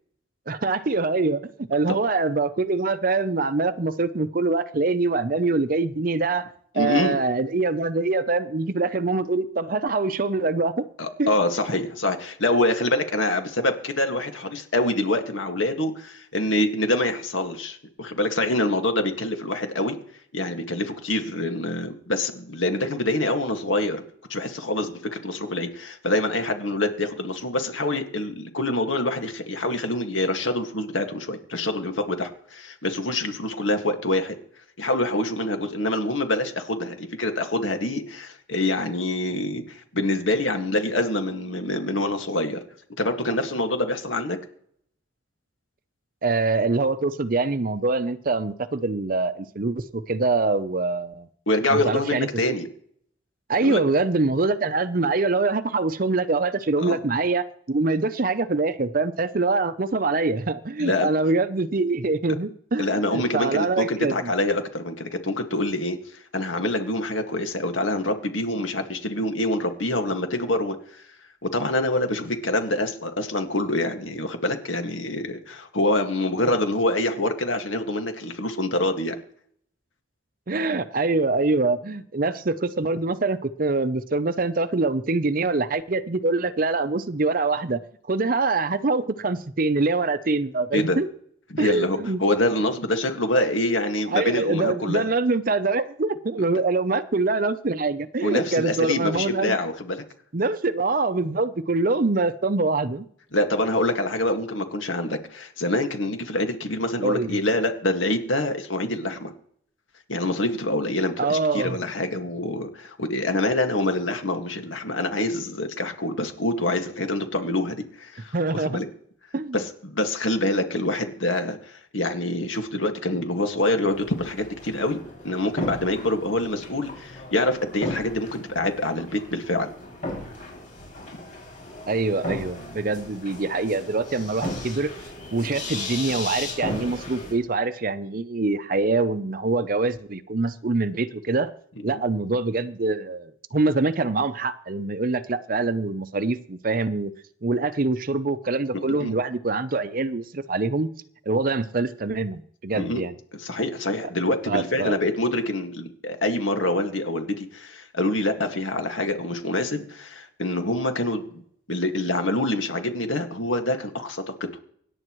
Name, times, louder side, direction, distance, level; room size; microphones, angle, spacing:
voice 1, 0.5-6.5 6.7-10.9 11.2-11.3 46.2-51.3 51.7-52.3 53.5-64.3 80.5-87.8 88.1-91.1 91.6-92.2 94.1-99.6 100.3-103.0 107.0-107.3 111.2-111.8 118.3-118.8 119.3-119.6 131.9-134.9 135.3-141.5 141.8-147.1 147.4-150.9 151.3-153.2 154.5-155.0, right 3 dB, 45° right, 0.7 m, -24 dB
voice 2, 6.8-7.2 11.0-20.0 20.3-24.0 24.3-34.4 34.8-42.6 43.0-44.4 51.5-52.7 53.6-53.8 56.8-57.0 60.8-61.1 62.8-66.0 66.3-71.0 71.5-79.2 90.7-91.0 91.5-95.1 98.2-100.0 103.3-109.3 110.1-118.9 119.5-125.0 125.2-129.7 141.9-142.0 148.9-149.1 152.7-153.0 153.4-161.4 161.7-164.2, left 1 dB, 80° left, 1.9 m, -25 dB
sound 1, 123.9-137.3, left 2 dB, 40° left, 6.8 m, -36 dB
25.0 x 11.0 x 3.1 m
head